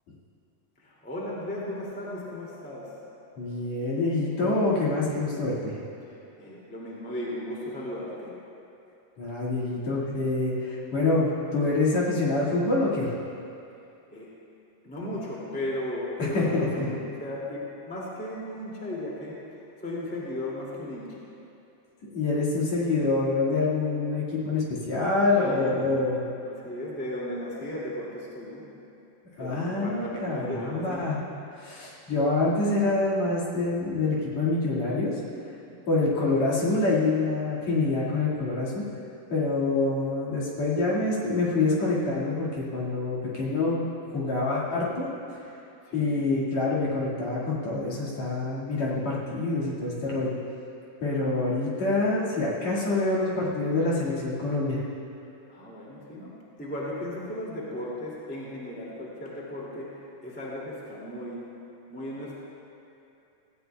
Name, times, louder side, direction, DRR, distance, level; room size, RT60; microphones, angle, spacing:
voice 1, 0.8-3.0 6.0-8.3 14.1-14.3 14.8-19.4 19.8-21.2 25.4-25.9 26.4-28.7 29.4-31.2 35.6-35.9 45.8-46.2 55.5-61.6 61.9-62.4, left 1 dB, 5° left, -6 dB, 1.5 m, -36 dB
voice 2, 3.4-5.8 9.2-13.1 16.3-16.9 22.1-26.3 29.4-31.2 31.6-35.2 35.9-38.8 39.3-45.1 45.9-50.3 51.0-54.8, left 2 dB, 55° left, -7 dB, 3.0 m, -26 dB
18.0 x 16.0 x 2.3 m, 2.7 s
omnidirectional pair, 4.0 m